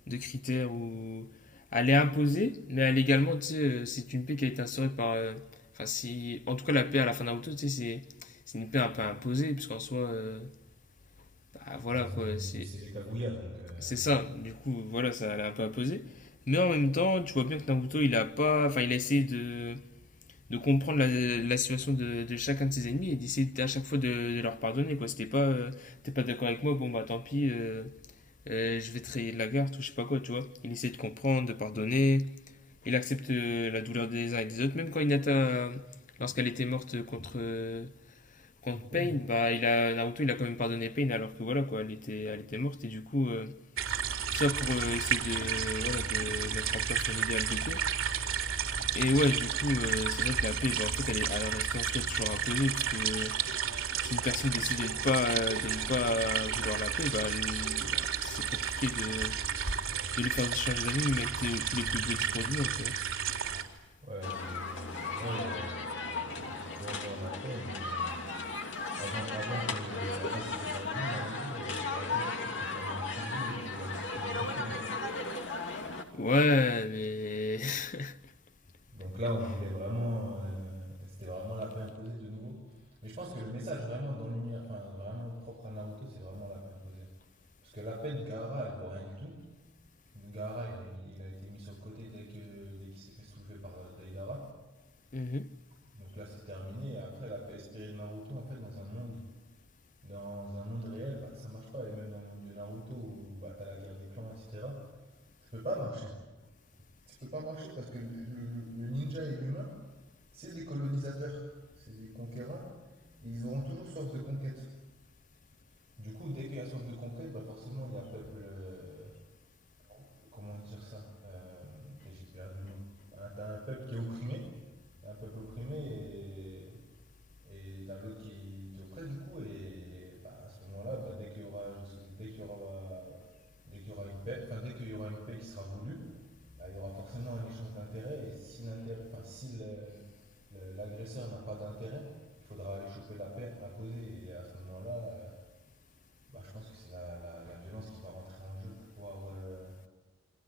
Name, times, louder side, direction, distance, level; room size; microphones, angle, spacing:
voice 1, 0.1-1.3 1.7-5.4 5.8-10.5 11.5-12.7 13.8-19.8 20.5-27.9 28.5-32.3 32.8-35.8 36.2-37.9 38.6-43.5 44.3-47.8 49.0-53.4 54.0-59.4 60.2-63.0 75.7-75.8 76.1-78.2 95.1-95.5, left 2 dB, 40° left, 0.9 m, -31 dB
voice 2, 11.9-14.1 38.7-39.2 63.7-68.4 69.0-74.9 78.9-82.8 83.0-87.1 87.6-89.4 90.1-94.5 95.9-99.2 100.0-105.0 105.5-106.2 107.1-109.8 110.3-112.8 113.2-114.7 116.0-119.2 119.8-124.5 125.0-126.8 127.4-133.3 133.6-136.2 136.6-140.1 140.5-145.4 146.3-149.8, equal, 30° right, 6.4 m, -41 dB
sound 1, 43.8-63.6, right 7 dB, 85° right, 3.7 m, -32 dB
sound 2, 64.2-76.0, left 3 dB, 60° left, 3.0 m, -36 dB
29.5 x 25.0 x 8.0 m
head